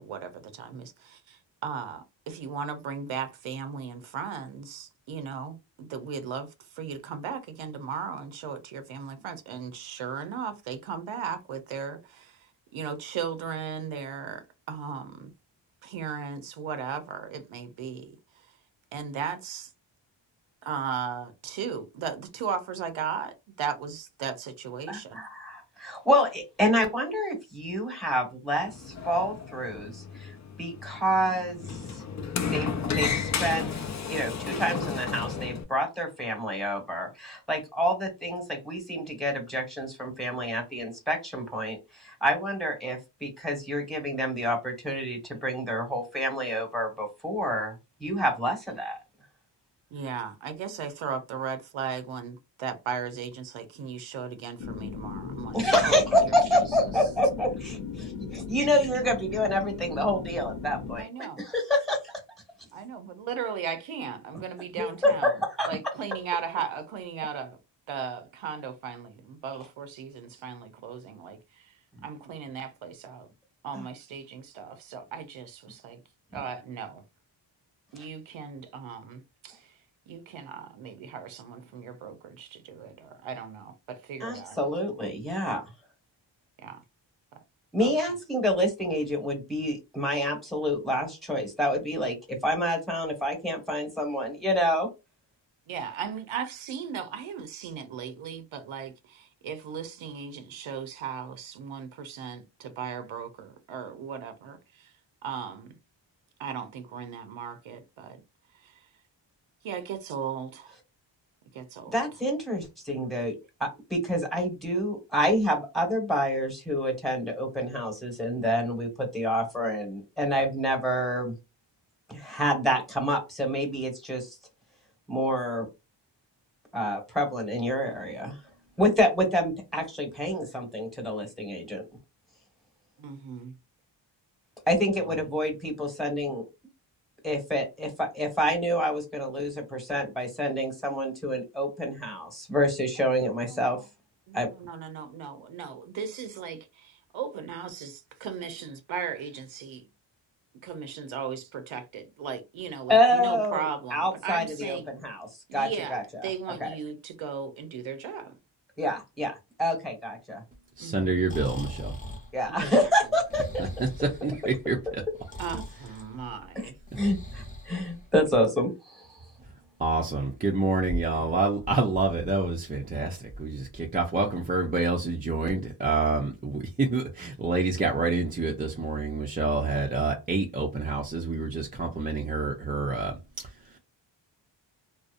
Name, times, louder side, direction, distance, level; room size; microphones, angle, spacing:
voice 1, 0.0-15.3 15.8-18.6 18.9-19.7 20.6-25.2 49.9-57.0 58.6-58.7 61.0-61.4 62.7-65.3 65.7-67.6 67.9-73.3 73.6-76.0 76.3-77.0 77.9-79.8 80.1-84.6 85.0-85.2 86.6-86.8 87.8-87.9 95.7-104.9 105.2-105.8 106.4-108.2 108.5-108.9 109.6-110.7 111.5-111.9 133.0-133.6 134.9-135.2 143.0-143.9 144.3-149.9 150.6-154.9 155.5-158.4 160.8-161.1 162.5-163.1 165.4-166.7 170.0-170.2 171.1-171.3, right 7 dB, 90° right, 0.7 m, -37 dB
voice 2, 24.9-30.3 30.6-31.7 32.4-32.7 32.9-33.7 34.1-47.7 48.0-49.0 55.5-61.1 61.4-62.2 64.8-65.7 73.7-73.8 84.2-85.6 87.7-94.9 111.9-121.3 122.1-124.3 125.1-125.7 126.7-128.4 128.8-131.8 134.7-136.4 137.2-143.8 144.3-144.5 152.9-156.0 156.6-156.7 158.8-160.4 162.3-163.6 166.6-166.7 167.0-169.1, equal, ahead, 1.1 m, -28 dB
Sliding door, 28.6-35.6, left 6 dB, 40° left, 0.5 m, -33 dB
sound 1, 54.6-61.0, left 6 dB, 85° left, 0.7 m, -37 dB
voice 3, 160.8-162.0 163.6-165.0 169.8-183.8, right 3 dB, 20° right, 0.4 m, -28 dB
Breathing, 161.2-168.4, left 1 dB, 20° left, 0.8 m, -42 dB
2.7 x 2.0 x 2.4 m
wide cardioid pair, 105°, 46 cm